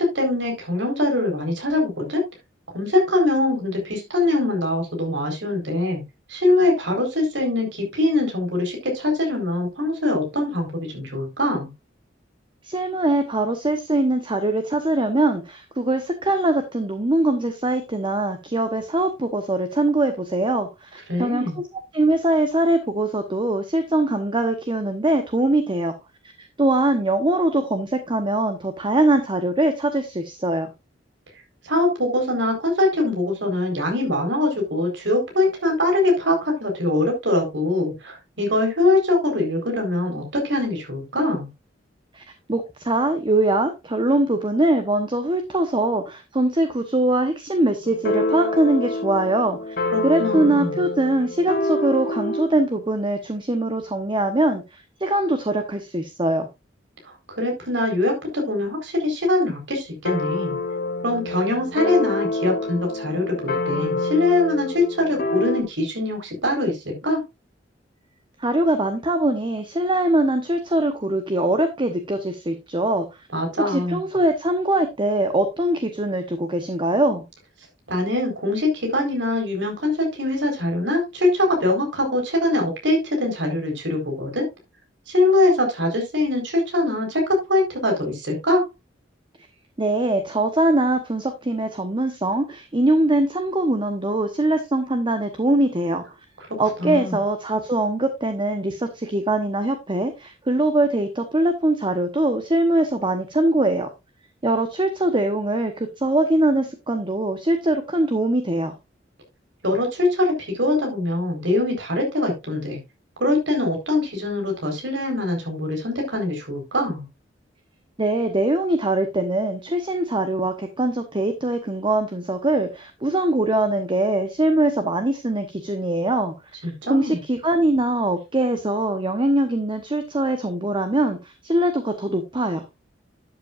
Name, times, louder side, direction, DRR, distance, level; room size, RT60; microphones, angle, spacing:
voice 1, 0.0-2.2 2.7-6.0 6.3-11.7 21.1-21.6 31.6-41.5 49.9-50.8 57.0-60.6 61.0-67.2 73.3-74.0 77.9-84.4 85.1-88.6 96.8-97.2 109.6-112.8 113.2-117.0 126.6-127.2, left 2 dB, 70° right, 2 dB, 4.4 m, -23 dB
voice 2, 12.6-21.7 21.9-25.9 26.4-30.7 42.1-42.2 42.5-49.7 50.0-56.5 68.4-73.0 73.6-77.2 89.8-96.1 96.6-103.9 104.4-108.7 118.0-126.3 126.9-132.6, right 1 dB, 25° right, 7 dB, 1.1 m, -22 dB
sound 1, 47.8-52.6 60.1-65.6, left 2 dB, 55° left, 1.7 m, -27 dB
12.0 x 7.9 x 2.5 m, 0.23 s
head